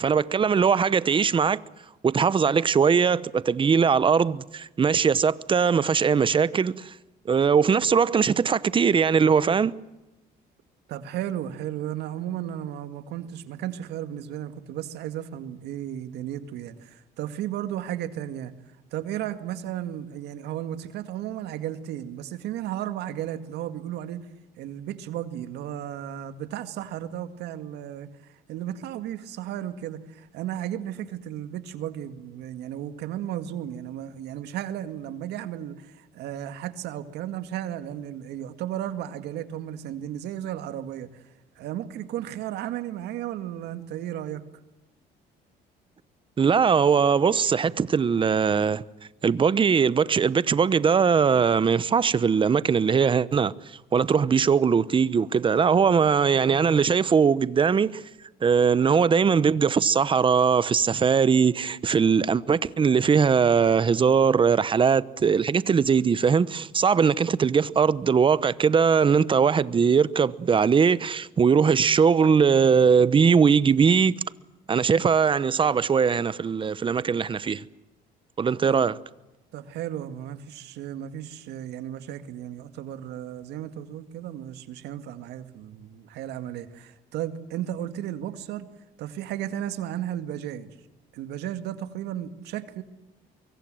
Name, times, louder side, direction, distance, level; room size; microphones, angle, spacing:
voice 1, 0.0-1.6 2.0-6.9 7.3-9.7 46.4-48.8 49.2-53.5 53.9-58.0 58.4-74.1 74.7-77.6 78.4-79.0, right 6 dB, 30° right, 0.9 m, -21 dB
voice 2, 10.9-18.5 18.9-24.2 24.6-41.2 41.6-44.4 78.6-78.8 79.5-88.7 89.0-90.7 91.1-92.8, right 11 dB, 80° right, 2.1 m, -34 dB
24.0 x 24.0 x 7.8 m
cardioid pair, 110°, 17 cm